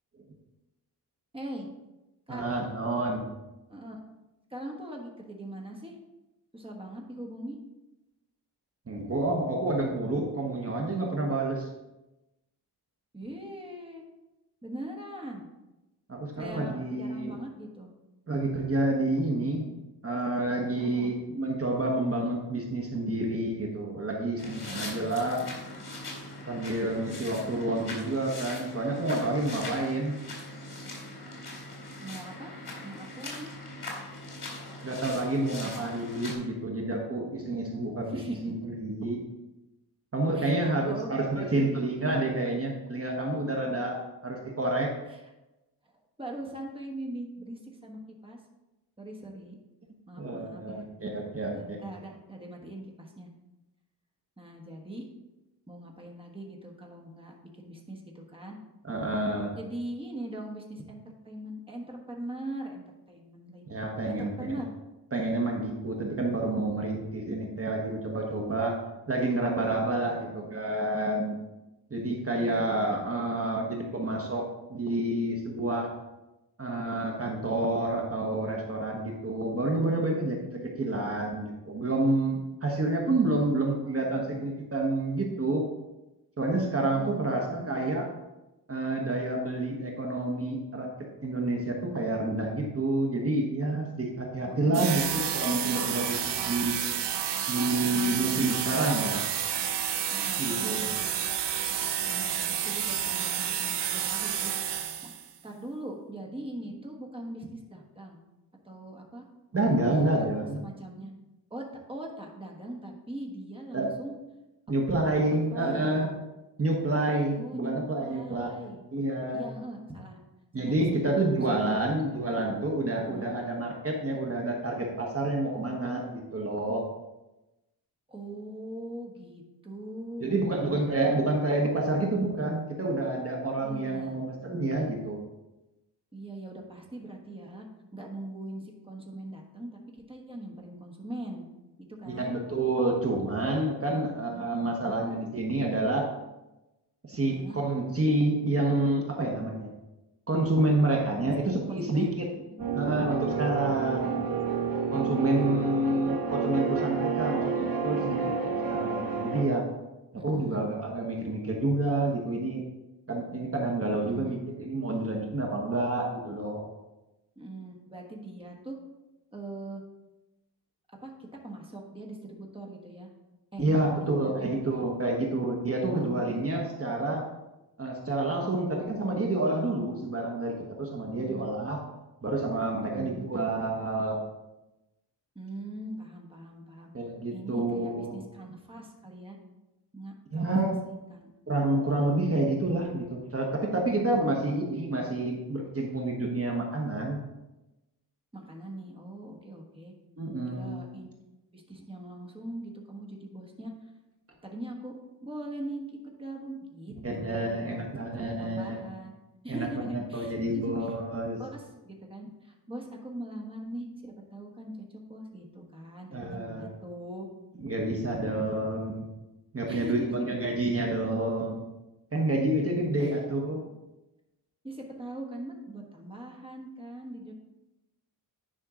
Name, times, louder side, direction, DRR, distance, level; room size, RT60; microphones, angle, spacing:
voice 1, 1.3-1.7 2.3-2.4 3.7-4.0 4.5-6.0 6.5-7.6 13.1-14.1 14.6-15.5 16.4-17.9 20.8-21.1 24.8-25.5 32.0-32.5 32.8-33.5 38.1-38.5 40.3-42.0 45.1-45.2 46.2-48.4 49.0-49.5 50.1-50.8 51.4-53.3 54.4-55.0 55.7-58.6 59.5-63.6 64.1-64.7 69.9-70.4 72.3-72.9 83.2-84.5 86.8-87.4 94.4-94.9 100.1-101.2 102.1-105.1 105.4-108.2 108.6-109.2 109.8-110.3 110.5-111.1 111.5-114.2 115.5-116.2 117.3-118.8 119.3-120.2 120.6-121.8 123.0-123.4 128.1-131.2 133.6-134.2 136.1-137.7 137.9-139.7 140.1-141.5 141.8-142.3 143.9-145.0 147.3-147.7 151.7-152.2 160.1-160.6 164.0-164.4 167.4-168.8 169.3-169.8 171.0-171.1 171.4-173.1 173.5-174.9 175.9-176.4 181.2-181.5 182.8-183.5 185.3-186.9 187.3-189.4 189.9-191.3 194.1-194.8 198.3-199.9 200.5-201.1 201.5-203.7 204.4-204.9 205.2-207.8 208.2-209.1 209.4-210.9 211.4-217.3 218.1-218.5 219.6-220.3 223.0-223.2 223.7-223.8 224.6-227.3, right 1 dB, 15° right, 0 dB, 1.3 m, -41 dB
voice 2, 2.3-3.3 8.9-11.7 16.1-17.3 18.3-19.7 20.0-25.4 26.5-30.2 34.8-38.2 38.4-39.2 40.1-44.9 50.2-51.8 58.8-59.6 63.7-64.3 65.1-68.8 69.1-71.4 71.9-75.9 76.6-85.6 86.4-88.1 88.7-90.9 91.2-96.8 97.5-99.2 100.4-100.9 109.5-110.6 113.7-113.9 114.7-116.1 116.6-119.4 120.5-126.8 130.2-135.2 142.1-146.1 147.0-149.7 150.3-152.3 152.7-154.2 154.9-159.6 160.2-162.6 163.1-166.7 173.6-177.3 177.8-181.8 182.2-184.2 186.9-188.1 190.3-190.8 191.5-197.2 200.2-200.7 207.0-208.8 209.5-211.4 216.1-216.7 217.6-219.1 219.5-221.6 222.1-223.6, right 2 dB, 35° right, 0 dB, 1.2 m, -29 dB
sound 1, 24.4-36.3, left 2 dB, 70° left, 2.6 m, -41 dB
sound 2, 94.7-105.3, right 9 dB, 80° right, 0.6 m, -30 dB
sound 3, 152.6-159.5, right 6 dB, 60° right, 1.0 m, -30 dB
10.0 x 5.6 x 3.8 m, 1.0 s
wide cardioid pair, 115°, 41 cm